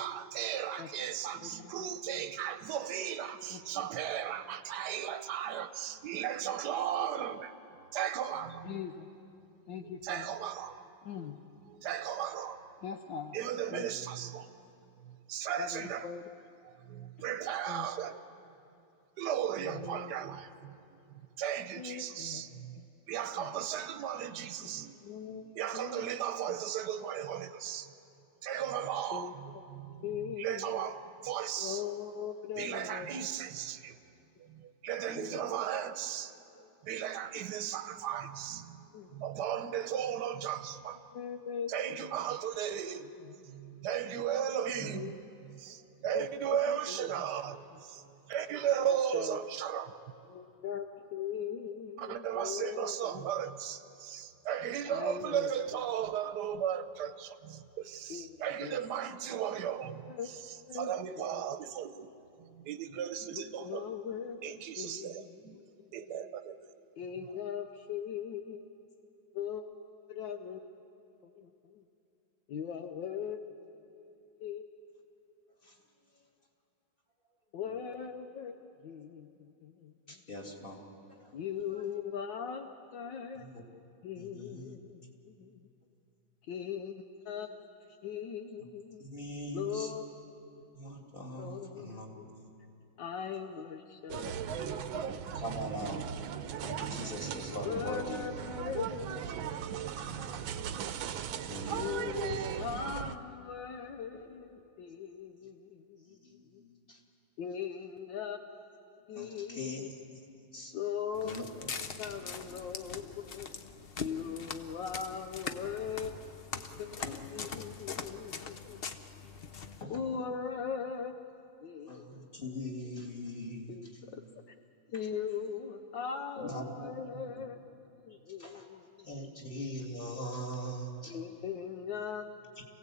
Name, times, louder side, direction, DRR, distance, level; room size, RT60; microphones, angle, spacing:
voice 1, 0.0-7.5 7.9-8.8 9.8-10.8 11.2-11.3 11.7-12.6 13.3-14.5 15.0-16.1 16.6-18.1 19.2-20.8 21.1-22.8 23.1-24.9 25.3-27.9 28.4-31.8 32.6-34.0 34.4-36.3 36.8-41.0 41.7-43.1 43.4-49.9 52.0-62.1 62.4-63.8 64.4-65.6 65.9-66.6, right 9 dB, 65° right, 10 dB, 1.4 m, -36 dB
voice 2, 1.4-1.7 3.5-3.9 8.6-9.1 9.7-10.3 11.0-11.4 12.8-13.4 13.7-13.8 15.6-16.2 17.7-17.9 19.7-20.1 21.8-22.4 22.8-22.9 23.4-23.5 24.6-26.1 26.5-26.6 29.1-29.3 29.9-30.9 31.6-33.3 35.1-35.6 36.5-36.7 38.9-39.2 41.1-41.7 43.2-43.3 44.8-45.2 45.7-45.8 46.1-47.1 48.9-49.4 50.3-53.3 54.9-55.5 58.1-58.8 60.1-60.4 60.6-60.9 63.3-65.9 67.0-68.8 69.3-71.8 72.5-74.8 77.5-78.6 78.8-80.2 81.3-83.6 84.0-85.6 86.5-87.5 88.0-89.0 89.5-90.1 91.4-92.3 93.0-95.4 97.6-100.3 101.7-106.6 107.4-108.4 109.1-110.1 110.7-111.6 112.0-113.6 114.0-118.8 119.9-122.3 122.6-122.9 123.7-124.2 124.9-127.6 128.0-129.3 131.1-132.3, left 7 dB, 75° left, 6 dB, 1.4 m, -40 dB
voice 3, 80.1-80.8 84.2-84.7 89.1-89.9 90.7-92.1 95.3-96.0 96.6-98.3 101.5-101.9 109.2-109.9 110.5-110.7 111.2-111.4 117.0-117.3 119.8-119.9 121.9-123.7 126.4-126.9 128.4-128.5 129.0-131.2, equal, 25° left, 0 dB, 2.5 m, -40 dB
sound 1, 94.1-103.2, right 8 dB, 90° right, 1.6 m, -38 dB
Walk footsteps, 111.1-119.8, left 5 dB, 50° left, 0.6 m, -42 dB
26.5 x 17.0 x 8.3 m, 2.7 s
omnidirectional pair, 2.1 m